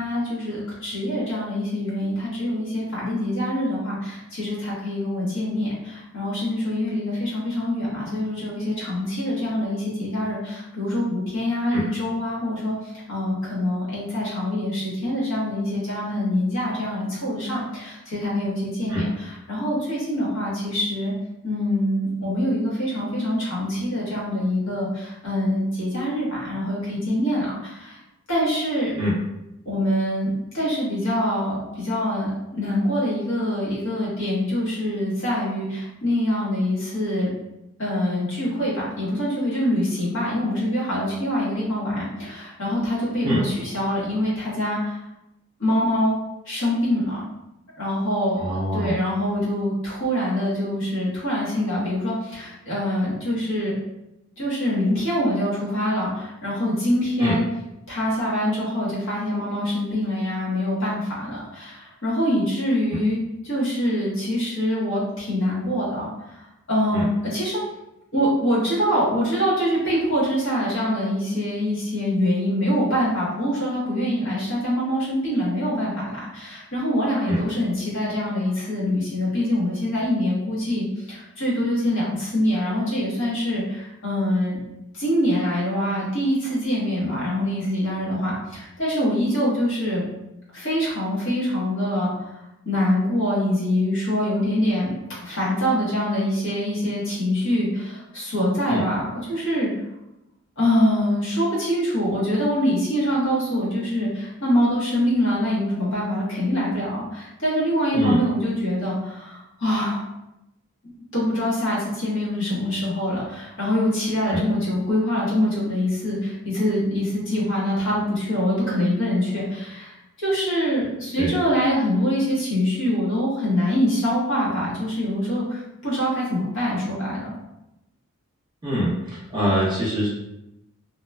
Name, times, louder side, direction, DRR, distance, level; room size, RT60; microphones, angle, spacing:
voice 1, 0.0-21.1 21.4-28.0 28.3-28.9 29.6-37.3 37.8-45.0 45.6-46.2 46.4-47.3 47.8-48.5 48.7-53.7 54.4-57.4 57.9-63.2 63.4-66.1 66.7-67.0 67.3-67.6 68.1-84.6 84.9-90.0 90.5-92.1 92.6-94.9 95.2-99.0 99.3-99.7 100.6-110.0 111.1-119.9 120.2-127.3, left 1 dB, 65° left, -7 dB, 1.1 m, -24 dB
voice 2, 48.4-49.0 57.2-57.4 66.9-67.0 77.3-77.4 98.7-98.8 107.9-108.2 114.3-114.4 121.2-121.4 128.6-130.1, equal, 20° right, -8 dB, 0.9 m, -24 dB
2.8 x 2.3 x 2.2 m, 0.90 s
head